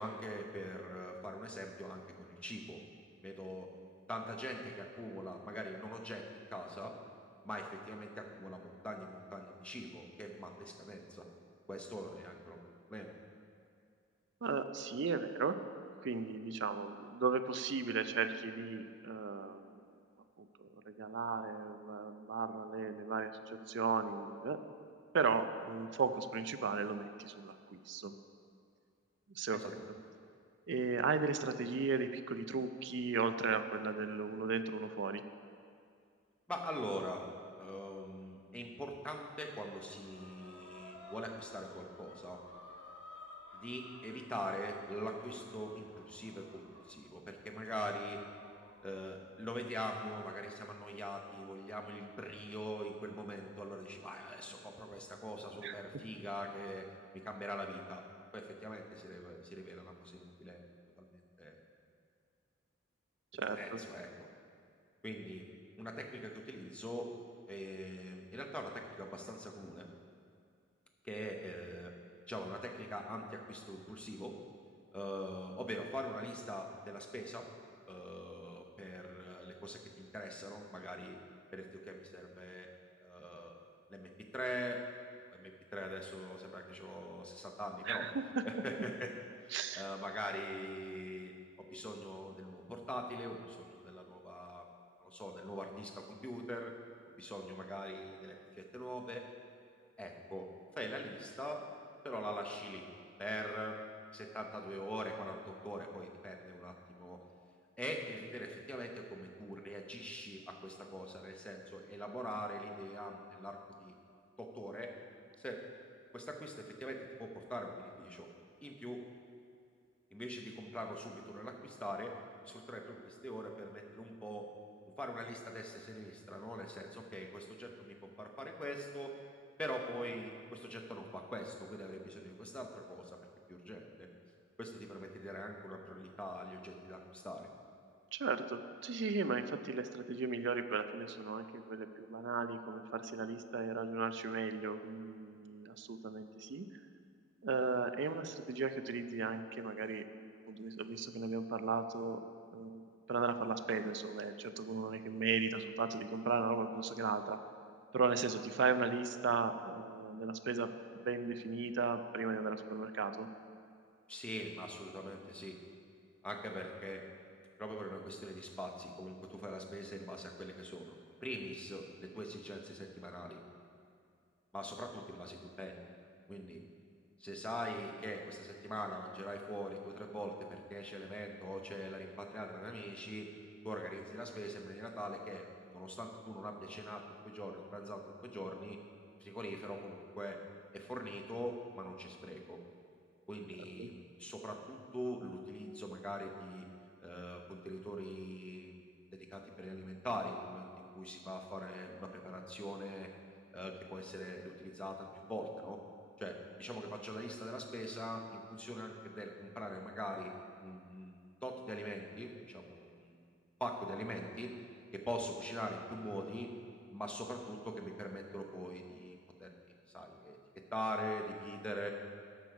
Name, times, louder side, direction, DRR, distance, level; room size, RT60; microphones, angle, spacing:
voice 1, 0.0-2.8 3.2-3.7 4.1-7.0 7.4-11.3 11.7-12.6 12.9-13.1 29.5-29.7 36.5-37.3 37.6-42.4 43.5-48.2 48.8-56.9 57.1-58.0 58.3-60.6 61.0-61.1 61.4-61.6 63.4-64.3 65.0-65.4 65.8-67.1 67.5-69.9 71.0-71.9 72.3-74.4 74.9-77.5 77.9-81.2 81.5-82.7 83.0-83.6 83.9-84.8 85.3-88.1 88.4-89.1 89.4-91.3 91.6-94.7 95.0-96.7 97.1-99.2 100.0-100.5 100.8-101.6 102.0-102.9 103.2-103.8 104.1-107.2 107.8-113.9 114.4-114.9 115.4-115.6 116.1-118.3 118.6-119.0 120.1-122.1 122.4-124.5 125.0-129.2 129.6-133.2 133.5-134.1 134.6-137.5 164.1-165.6 166.2-167.0 167.6-173.4 174.5-175.9 176.3-176.6 177.2-183.3 183.6-188.8 189.2-190.4 190.7-192.6 193.3-196.6 197.0-198.8 199.1-203.1 203.5-205.8 206.2-210.3 210.6-213.3 213.6-214.5 214.9-216.5 216.9-220.4 220.7-221.9, equal, 5° left, 1 dB, 0.9 m, -44 dB
voice 2, 14.4-15.6 16.0-19.8 20.4-24.6 25.1-28.1 29.3-29.6 30.7-35.2 55.6-55.7 63.3-63.8 87.9-88.2 89.5-89.8 138.1-146.7 147.4-150.0 150.5-152.2 152.5-157.4 157.9-163.3 193.8-193.9, right 5 dB, 65° right, 10 dB, 0.5 m, -36 dB
sound 1, 39.9-49.0, left 2 dB, 70° left, 1.4 m, -56 dB
12.0 x 6.8 x 4.7 m, 2.2 s
head